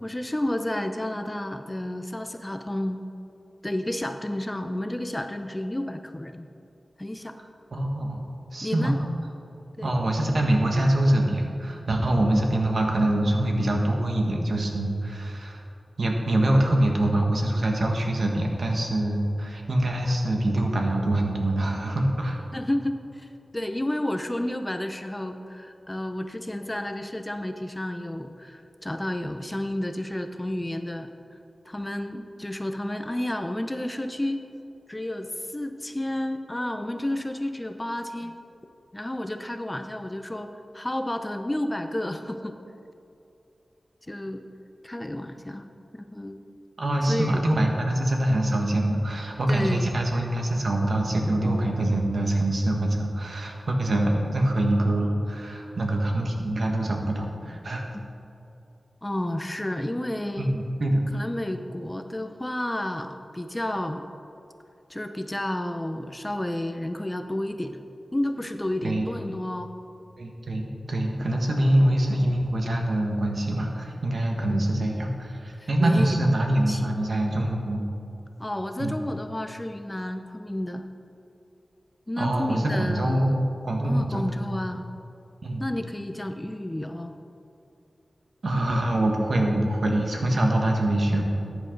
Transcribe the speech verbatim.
我是生活在加拿大的萨斯卡通的一个小镇上，我们这个小镇只有六百口人，很小。哦，是吗？你呢？哦，对，我是在美国加州这边，然后我们这边的话，可能人数会比较多一点，就是也也没有特别多吧。我是住在郊区这边，但是应该是比六百要多很多的。对，因为我说六百的时候，呃，我之前在那个社交媒体上有找到有相应的就是同语言的，他们就说他们，哎呀，我们这个社区只有四千啊，我们这个社区只有八千，然后我就开个玩笑，我就说 How about 六百个，就开了个玩笑，然后啊，是吗？所以六百个那是真的很少见了。我感觉加对州应该是找不到只有六百个人的城市，或者或者任何一个那个 county 应该都找不到。哦，是因嗯，对的。为可能美国的话比较就是比较稍微人口要多一点，应该不是多一点，多很对多哦。对对对，可能这边因为是移民国家的关系吧，应该可能是这样。哎，那你是哪里人啊？你在中国？哦，我在中国的话是云南昆明的，云南昆哦，我明是广州，的，广东哦，广州广州。啊，那你可以讲粤语哦。啊，我不会，我不会，从小到大就没学过。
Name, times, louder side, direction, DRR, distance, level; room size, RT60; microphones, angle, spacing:
voice 1, 0.0-3.0 3.6-6.5 7.0-7.4 8.6-9.0 9.8-9.9 22.5-23.3 23.5-31.4 31.7-34.4 34.9-38.3 38.9-42.5 44.0-44.4 44.8-45.7 46.1-46.4 47.1-47.4 49.5-49.9 59.0-60.5 61.1-64.1 64.9-67.8 68.1-69.7 74.5-74.7 75.6-76.2 76.7-76.8 78.4-80.8 82.1-83.4 83.8-84.9 85.6-87.1, left 1 dB, 15° left, 6 dB, 0.6 m, -31 dB
voice 2, 7.7-8.2 8.5-8.9 9.8-15.6 16.0-22.4 46.8-57.8 60.4-61.0 68.8-69.1 70.2-77.8 78.8-78.9 82.2-83.3 83.6-84.4 85.4-85.6 88.4-91.2, right 1 dB, 65° right, 1 dB, 1.7 m, -24 dB
14.0 x 10.0 x 3.9 m, 2.8 s
wide cardioid pair, 75°, 0 cm